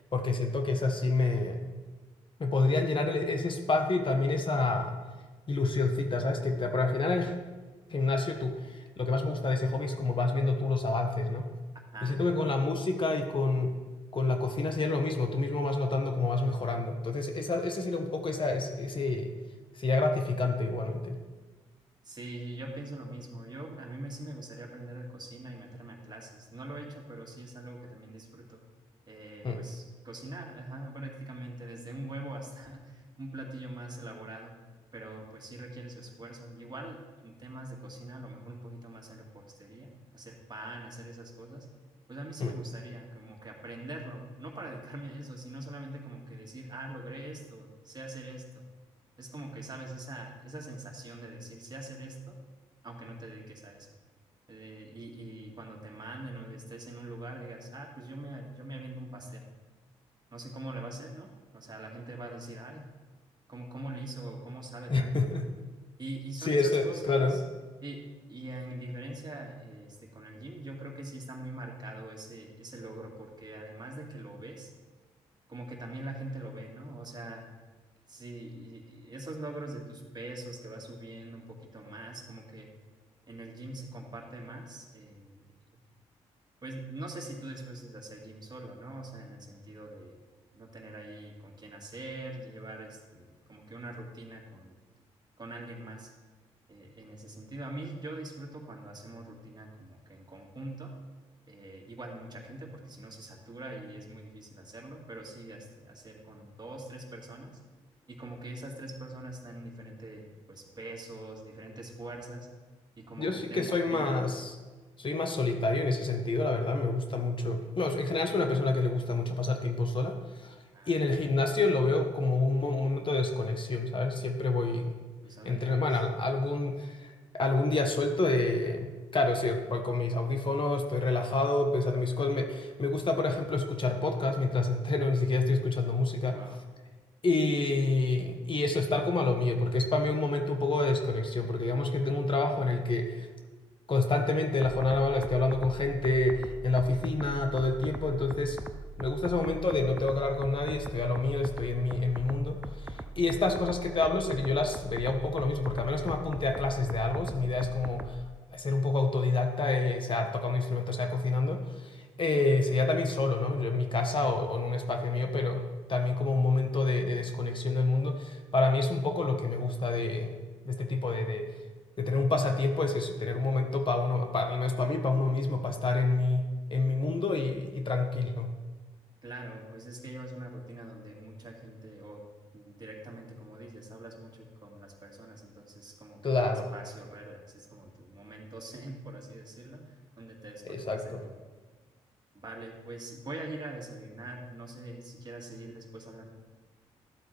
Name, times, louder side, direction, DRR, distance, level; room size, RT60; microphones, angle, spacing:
voice 1, 0.1-1.7 2.4-5.0 5.5-7.3 7.9-11.5 12.0-13.7 14.1-19.3 19.7-21.2 29.4-29.6 42.4-42.5 64.9-65.4 66.4-67.4 113.2-114.5 115.0-120.6 120.9-124.9 125.4-136.4 137.2-143.3 143.9-148.6 149.0-158.2 158.5-165.6 165.9-170.3 170.6-171.5 172.0-178.5 186.2-186.7 190.7-191.2, left 3 dB, 40° left, 5 dB, 1.2 m, -28 dB
voice 2, 11.9-12.2 22.0-28.6 29.1-34.6 34.9-41.7 42.1-48.7 49.2-52.4 52.8-53.9 54.5-59.4 60.3-62.8 63.5-65.4 66.0-67.4 67.8-68.0 68.3-74.7 75.5-77.5 78.1-82.7 83.3-85.5 86.6-90.2 90.5-94.8 95.4-96.1 96.7-100.9 101.5-107.5 108.1-112.5 113.0-114.2 120.7-120.9 125.2-126.0 136.3-136.6 179.2-182.2 182.5-186.2 186.5-191.4 192.3-196.3, right 1 dB, 35° right, 1 dB, 2.1 m, -43 dB
sound 1, 144.6-158.2, right 1 dB, 15° right, 0.6 m, -41 dB
13.0 x 7.7 x 3.4 m, 1.3 s
supercardioid pair, 55°, 13 cm